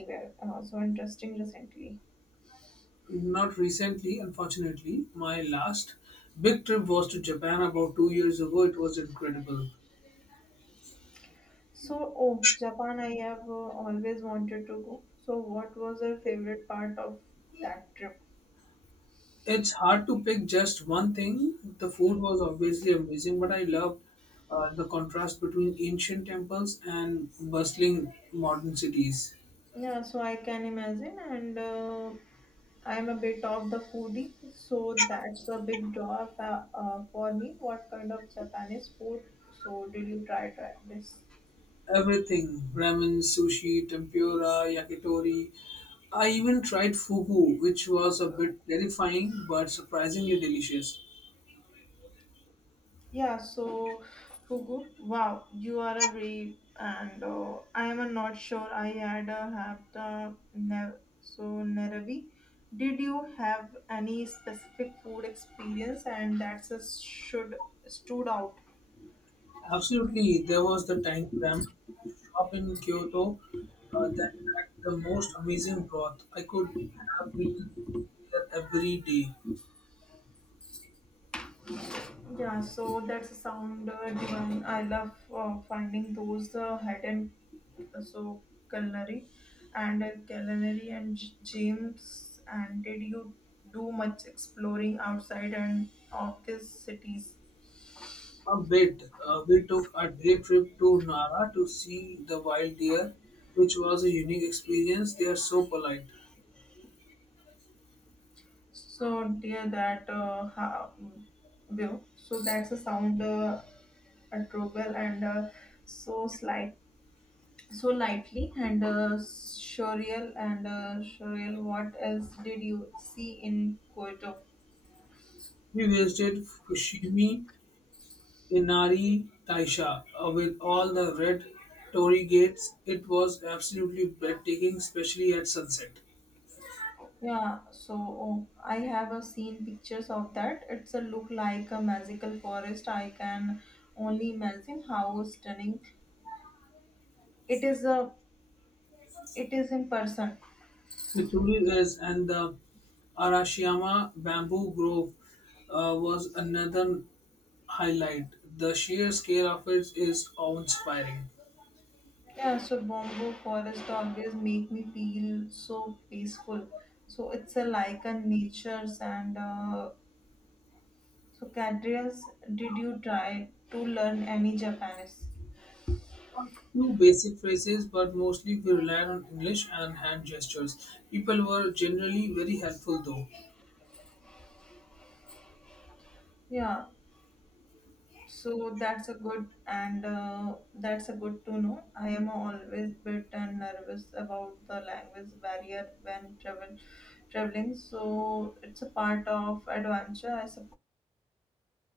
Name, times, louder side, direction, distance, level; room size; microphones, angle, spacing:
voice 1, 0.0-2.0 11.1-11.3 11.8-15.0 15.3-17.2 17.6-18.1 29.8-32.2 32.8-39.3 39.6-41.1 53.1-61.0 61.2-62.3 62.7-68.5 69.0-69.1 71.0-71.1 71.3-71.5 73.5-74.6 75.6-75.7 76.7-76.9 77.2-78.0 79.4-79.5 81.3-87.3 87.8-88.4 88.7-89.2 89.7-93.3 93.7-97.3 97.8-98.4 108.7-111.2 111.7-113.8 114.3-116.7 117.7-122.9 123.2-124.4 125.4-125.5 137.0-145.8 147.5-148.2 149.4-150.5 150.9-151.2 162.3-166.7 167.2-169.9 171.4-176.5 184.2-185.9 186.5-186.9 188.3-200.7, left 1 dB, 5° left, 0.4 m, -35 dB
voice 2, 3.1-9.7 11.8-11.9 12.4-12.5 17.6-17.7 19.5-23.9 24.5-29.3 41.9-51.1 69.5-71.6 72.3-73.3 73.9-74.3 74.5-76.7 77.1-77.5 78.3-79.3 98.5-103.1 103.6-106.0 125.7-127.4 128.5-135.9 136.6-136.9 146.2-146.5 149.1-149.2 151.1-152.5 153.2-155.1 155.7-157.0 157.7-161.2 172.6-172.8 176.3-183.5 188.1-188.3, left 1 dB, 60° left, 1.1 m, -28 dB
2.4 x 2.3 x 2.3 m
wide cardioid pair, 125°, 12 cm